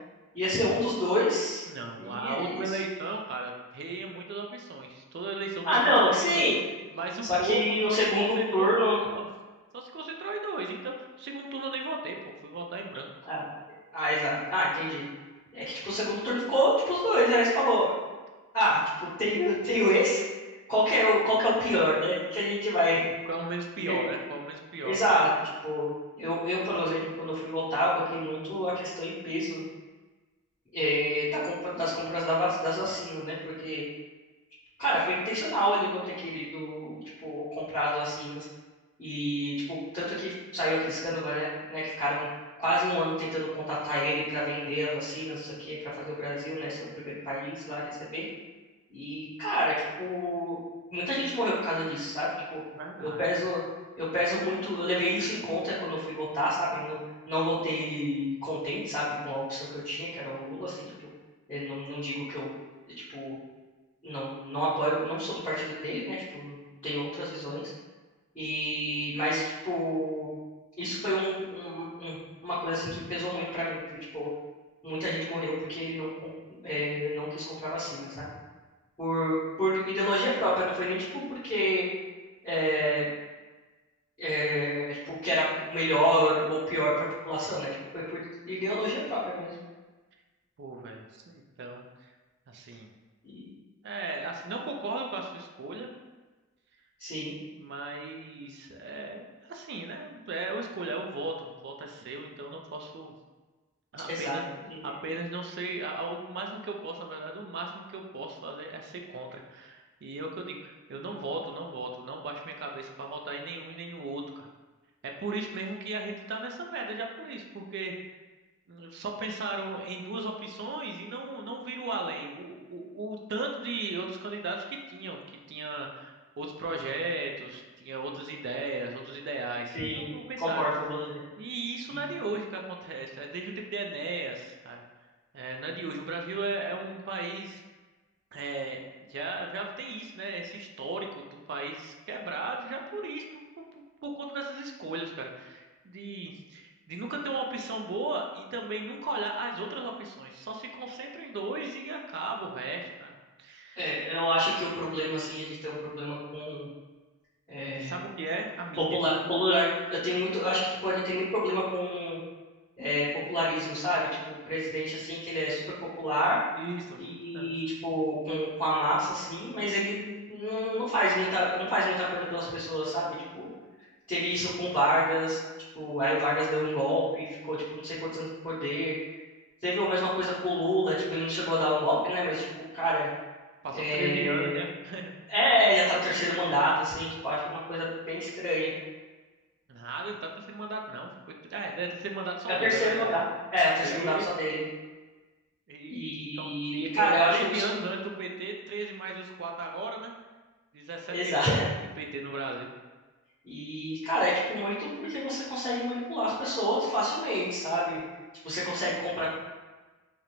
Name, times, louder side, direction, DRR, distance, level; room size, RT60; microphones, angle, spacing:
voice 1, 0.3-1.7 2.0-2.8 5.6-6.6 7.3-9.0 13.2-13.4 13.9-15.0 15.5-17.9 18.5-20.2 20.7-23.1 23.9-24.1 24.8-25.3 25.6-25.9 26.2-29.6 30.7-33.8 34.8-38.4 39.0-42.3 42.6-48.2 48.9-50.5 50.9-52.6 53.0-53.6 54.0-57.0 57.3-60.9 61.5-62.5 63.1-63.3 64.0-67.6 68.3-70.3 70.8-72.2 72.4-73.8 74.1-74.3 74.8-76.1 76.5-78.3 79.0-81.8 82.4-83.1 84.2-87.7 87.9-89.5 93.2-93.5 97.0-97.3 104.1-104.4 104.6-104.8 129.7-130.1 130.4-131.2 131.9-132.0 153.8-156.7 157.5-158.0 158.8-159.7 160.0-162.2 162.8-164.1 164.4-166.4 167.0-173.5 174.1-175.4 175.7-178.9 179.6-182.4 182.7-183.1 183.7-184.6 185.3-188.7 192.6-193.2 193.5-194.7 195.9-197.8 201.1-201.6 203.4-208.0 208.4-209.3, equal, 25° left, -13 dB, 1.0 m, -28 dB
voice 2, 1.7-6.5 6.9-9.3 9.7-12.2 12.4-13.1 23.2-25.2 52.7-53.2 90.6-91.9 92.5-92.9 93.8-95.9 97.6-103.1 103.9-104.5 104.8-114.5 115.0-117.9 118.7-125.2 125.5-130.6 131.4-134.8 135.3-137.6 138.3-138.8 139.1-153.8 157.8-159.0 166.5-167.0 167.3-167.5 183.6-185.1 189.7-191.1 191.5-193.2 193.8-194.3 195.7-200.1 200.7-201.5 202.0-202.7, right 3 dB, 50° right, 2 dB, 0.3 m, -36 dB
2.5 x 2.0 x 2.9 m, 1.2 s
head